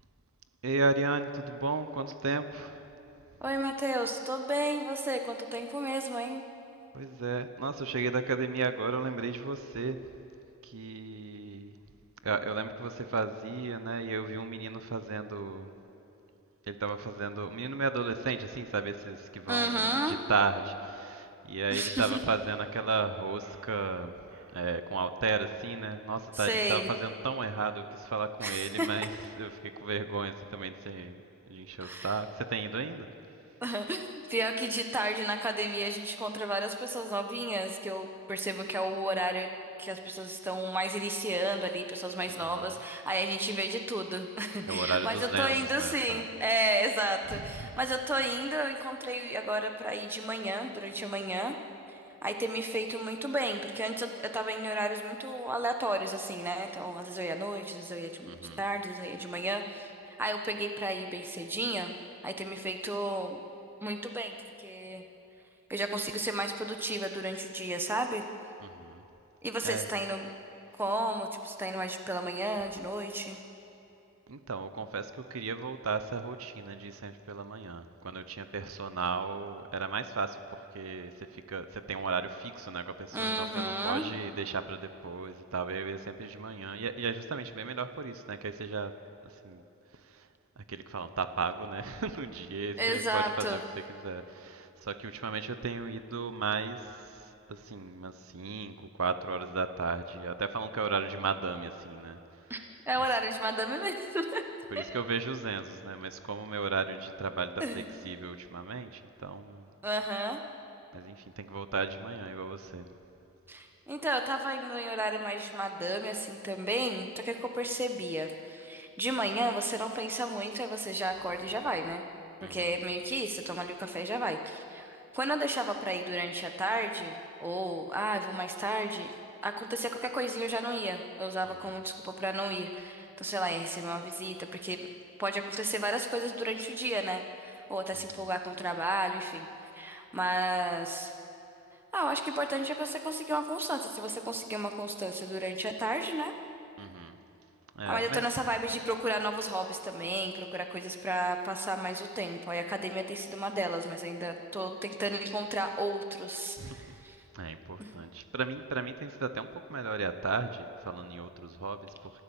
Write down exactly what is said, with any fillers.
Ei, Ariane, tudo bom? Quanto tempo? Oi, Matheus, tô bem, e você? Quanto tempo mesmo, hein? Pois é. Nossa, eu cheguei da academia agora, eu lembrei de você, que eu eu lembro que você fazia, né? E eu vi um menino fazendo, ele tava fazendo, um menino meio adolescente assim, sabe, esses que vão de Uhum. tarde. E aí ele tava fazendo aquela rosca é, com halter assim, né? Nossa, tadinho, tava Sei. fazendo tão errado, eu quis falar com ele, mas eu fiquei com vergonha assim também de ser, de encher o saco. Você tem ido ainda? Pior que de tarde na academia a gente encontra várias pessoas novinhas, que eu percebo que é o horário que as pessoas estão mais iniciando ali, pessoas mais novas. Aham. Aí a gente vê de tudo. É o horário Mas dos eu tô nerds, indo né? sim. É, exato. Mas eu tô indo, eu encontrei agora pra ir de manhã, durante a manhã. Aí ter me feito muito bem, porque antes eu, eu tava em horários muito aleatórios, assim, né? Então, às vezes eu ia à noite, às vezes eu ia de Uhum. tarde, às vezes eu ia de manhã. Aí eu peguei pra ir bem cedinha, aí ter me feito muito bem, porque eu já consigo ser mais produtiva durante o dia, sabe? Uhum. E você, você tá É. indo como? Tipo, você tá indo mais pela manhã, de noite? Então, eu confesso que eu queria voltar a essa rotina de ir sempre pela manhã. Quando eu tinha personal, era mais fácil porque você fica, você tem um horário fixo, né, com a pessoa, então você não Uhum. pode deixar pra depois e tal. Eu ia sempre de manhã e, é- e é justamente bem melhor por isso, né, que aí você já, assim, aquele que falam, tá pago, né, no dia, e você pode Exato. fazer o que você quiser. Só que ultimamente eu tenho ido mais, assim, umas cinco, quatro horas da tarde. Até falam que é horário de madame, assim, né? É o horário de madame mesmo. Por isso que eu vejo os Enzos, né? Mas como o meu horário de trabalho tá flexível ultimamente, então. Aham. Mas enfim, tem que voltar de manhã, igual você. Então, eu tava indo em horário mais de madame, assim, também. Só que o que eu percebia? De manhã você não pensa muito, aí você já acorda e já vai, né? Porque é Uhum. meio que isso, você toma ali o café e já vai. Quando eu deixava pra ir durante a tarde, ou, ah, eu vou mais tarde, acontecia qualquer coisinha eu já não ia. Eu usava como desculpa pra não ir. Então, sei lá, ia receber uma visita, porque pode acontecer várias coisas durante o dia, né? Ou até se empolgar com o trabalho, enfim. Mas ah, eu acho que o importante é você conseguir uma constância. Se você conseguir uma constância durante a tarde, né? Uhum. Ah, É, mas eu tô mas. nessa vibe de procurar novos hobbies também, procurar coisas pra passar mais o tempo. Aí a academia tem sido uma delas, mas ainda tô tentando encontrar outros. É importante. Pra mim, para mim tem sido até um pouco melhor ir à tarde, falando em outros hobbies,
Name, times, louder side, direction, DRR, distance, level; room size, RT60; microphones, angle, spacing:
voice 1, 0.6-2.8 6.9-10.0 10.6-11.7 12.2-15.7 16.7-29.1 29.4-29.5 29.8-31.2 31.5-33.1 42.3-42.8 44.7-46.2 47.3-47.7 58.3-58.6 68.6-69.0 69.6-69.9 74.3-80.4 80.7-88.9 89.4-89.6 90.6-93.6 93.9-96.8 97.5-102.2 104.7-109.7 110.9-112.9 122.4-122.6 131.6-131.7 137.9-138.0 146.8-147.2 147.7-148.2 156.6-156.8 157.3-161.9, right 4 dB, 75° right, 11 dB, 0.8 m, -34 dB
voice 2, 3.4-6.4 19.5-20.2 21.7-22.2 26.3-26.9 28.4-28.9 31.8-32.2 33.6-39.5 39.8-51.6 51.9-58.3 58.6-59.9 60.2-61.9 62.2-63.4 63.8-65.0 65.7-68.2 69.4-70.3 70.8-73.4 83.1-84.0 92.8-93.6 102.5-104.4 104.8-105.0 107.6-107.8 109.8-110.4 113.5-122.0 122.5-129.1 129.4-134.9 135.2-141.1 141.9-146.3 147.9-157.2 157.8-157.9, right 1 dB, 10° right, 5 dB, 1.1 m, -33 dB
26.0 x 14.5 x 7.2 m, 3.0 s
head